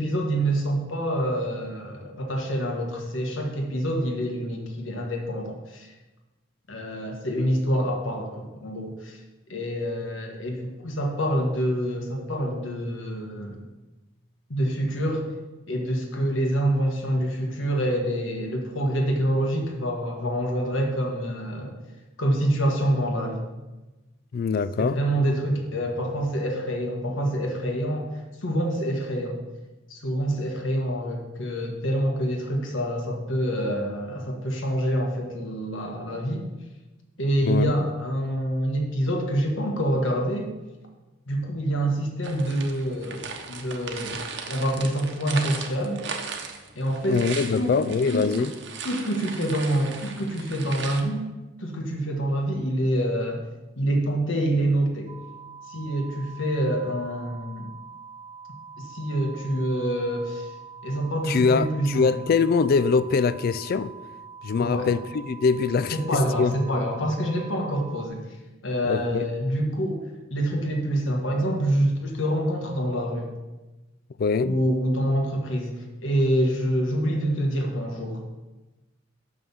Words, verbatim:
L'épisode, ils ne sont pas euh, attachés l'un à l'autre. C'est chaque épisode, il est unique, il est indépendant. Euh, c'est une histoire à part, en en gros. Et, euh, et du coup, ça parle de, ça parle de, de futur et de ce que les inventions du futur et les- le progrès technologique va, va engendrer comme, euh, comme situation dans la vie. C'est D'accord. vraiment des trucs, euh, parfois c'est effrayant, parfois c'est effrayant, souvent c'est effrayant. Souvent c'est effrayant euh, que tellement que des trucs ça, ça peut, euh, ça peut changer en fait la, la vie. Et il y Ouais. a un épisode que j'ai pas encore regardé. Du coup, il y a un système de, de on va appeler ça point social. Et en fait, Oui, tout, d'accord. Oui, tout, vas-y. tout ce que tu fais dans, tout ce que tu fais dans la vie, tout ce que tu fais dans la vie, il est, euh, il est compté, il est noté. Si euh, tu fais euh, un, si euh, tu, euh, et ça part du Tu as, premier plus tu as simple. tellement développé la question, je me Ouais. rappelle plus du début de la C'est pas grave, question. c'est pas grave, parce que je ne l'ai pas encore posé. Ok. Euh, du coup, les trucs les plus simples. Par exemple, je, je te rencontre dans la rue Oui. ou, ou dans l'entreprise et je, j'oublie de te dire bonjour.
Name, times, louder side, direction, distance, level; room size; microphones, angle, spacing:
voice 1, 0.0-5.9 6.7-9.2 9.5-13.6 14.5-15.3 15.7-21.7 22.2-23.4 24.8-28.1 28.4-29.4 29.9-36.5 37.2-40.5 41.2-44.2 44.5-46.1 46.7-47.2 47.6-47.7 48.1-48.5 48.8-51.3 51.6-53.4 53.8-55.1 55.7-57.7 58.8-60.5 60.8-62.1 64.6-64.9 65.9-68.2 68.6-73.3 74.4-78.2, equal, 80° left, 1.5 m, -26 dB
voice 2, 24.3-25.0 37.4-37.7 47.1-48.5 61.3-63.9 64.4-66.5 68.8-69.3 74.2-74.6, left 5 dB, 50° left, 0.3 m, -23 dB
sound 1, 42.2-51.0, right 5 dB, 65° right, 0.9 m, -37 dB
sound 2, 55.1-68.1, right 5 dB, 30° right, 1.1 m, -44 dB
6.2 x 5.6 x 7.0 m
head